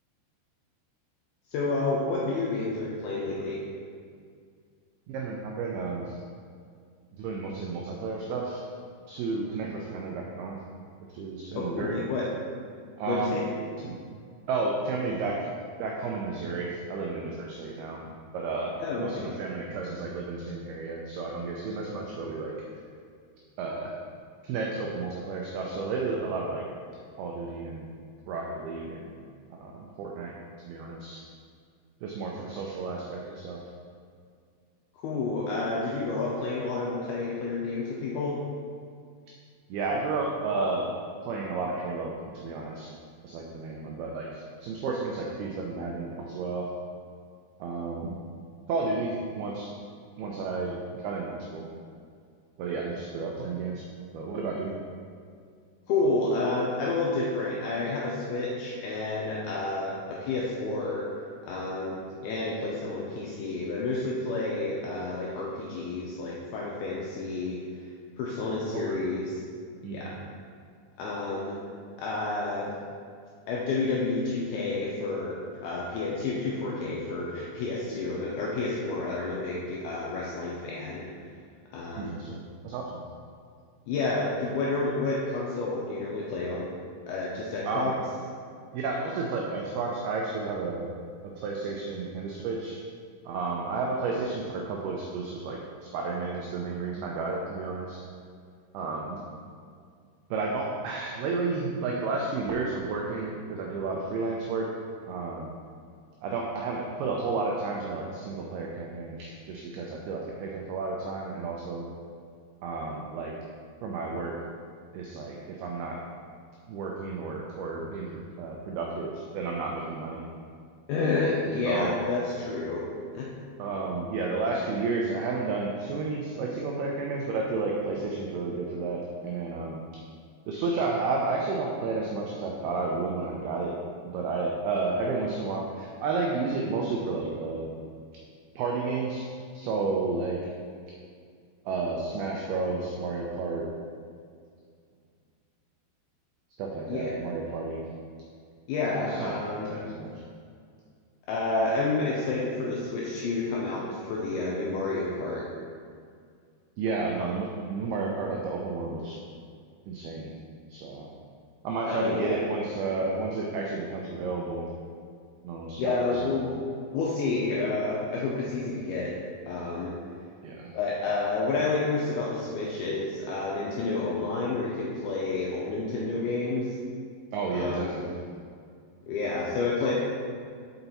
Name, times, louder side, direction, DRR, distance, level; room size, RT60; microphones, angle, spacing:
voice 1, 1.5-3.6 11.5-12.2 13.1-13.4 18.8-19.3 35.0-38.4 55.9-61.0 61.4-67.6 68.2-69.4 69.9-70.2 71.0-71.5 72.0-72.8 73.5-81.0 81.7-82.2 83.9-86.7 87.1-87.9 120.9-122.9 123.1-123.3 146.9-147.2 148.7-149.7 151.3-155.4 161.9-162.4 165.8-169.1 169.5-169.9 170.7-176.8 177.5-177.9 179.1-179.9, left 3 dB, 85° left, -4 dB, 2.2 m, -30 dB
voice 2, 5.1-6.2 7.1-8.6 9.1-10.6 11.1-12.0 13.0-13.4 13.8-14.0 14.5-15.5 15.8-18.0 18.3-22.6 23.6-23.9 24.4-26.7 27.2-27.9 28.3-29.1 29.5-30.3 30.7-31.2 32.0-33.6 39.7-40.9 41.3-42.9 43.2-46.7 47.6-48.1 48.7-49.7 50.2-51.6 52.6-53.9 54.1-54.8 68.7-69.0 69.8-70.2 82.0-83.0 87.6-87.9 88.7-91.0 91.2-92.7 93.3-98.0 98.7-99.2 100.3-104.7 105.1-105.5 106.2-111.9 112.6-113.3 113.8-114.4 114.9-116.0 116.7-120.2 121.6-121.9 123.6-129.8 130.5-133.8 134.0-137.7 138.6-139.3 139.5-140.5 141.7-143.7 146.6-147.8 149.0-149.3 149.7-150.2 156.8-159.2 159.9-160.3 160.7-161.1 161.6-164.7 165.4-166.4 170.4-170.8 177.3-178.1, right 3 dB, 90° right, -1 dB, 2.2 m, -32 dB
5.8 x 5.5 x 4.0 m, 2.2 s
omnidirectional pair, 5.2 m